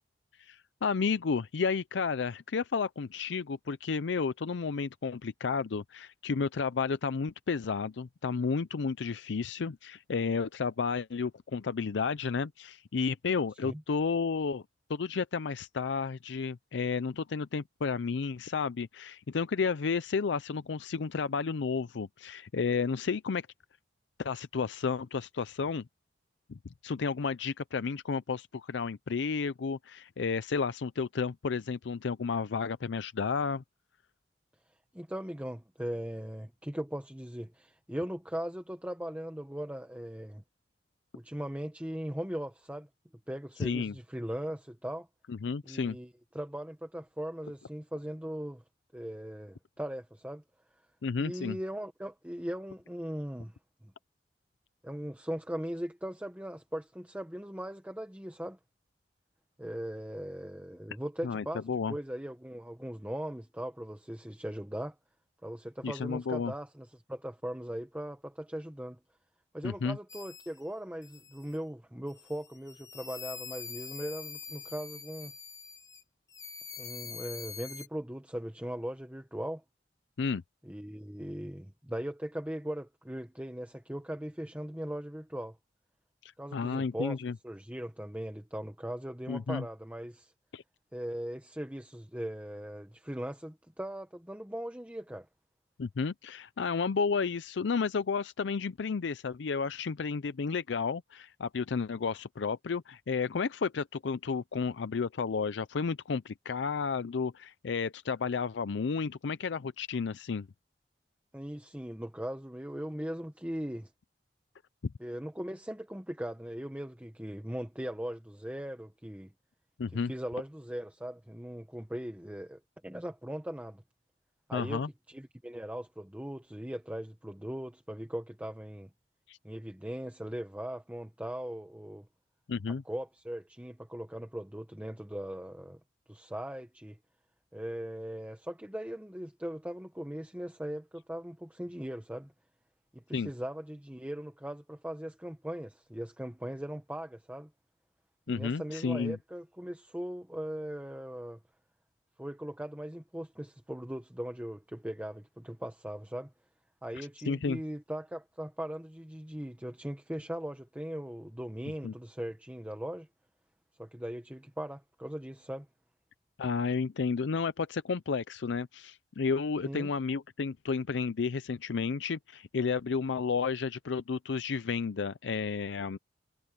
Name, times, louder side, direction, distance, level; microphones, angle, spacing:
voice 1, 0.4-14.6 14.9-23.5 24.2-25.9 26.5-33.6 43.6-43.9 45.3-46.0 51.0-51.6 61.2-61.9 65.8-66.5 69.6-70.0 80.2-80.4 86.2-87.3 89.3-89.6 90.5-90.6 95.8-110.5 119.8-120.1 124.5-124.9 129.3-129.4 132.5-132.8 143.1-143.3 148.3-149.2 157.0-157.6 161.8-161.9 166.4-176.0, left 5 dB, 80° left, 0.5 m, -32 dB
voice 2, 34.9-40.4 41.1-42.9 43.3-45.1 45.7-48.6 48.9-50.4 51.2-53.5 54.8-58.6 59.6-64.9 65.4-69.0 69.5-75.3 76.8-79.6 80.6-85.6 86.4-87.2 87.4-90.3 90.9-95.3 111.3-113.9 115.0-119.3 120.1-123.8 124.5-128.9 129.4-132.1 132.7-135.8 136.1-137.0 137.5-142.3 142.9-147.5 148.3-151.4 152.2-156.3 156.8-163.1 163.8-165.7 169.6-169.9, equal, 10° right, 1.3 m, -39 dB
sound 1, 70.1-70.6 71.0-71.6 72.1-76.0 76.3-77.9, left 5 dB, 20° left, 1.0 m, -45 dB
head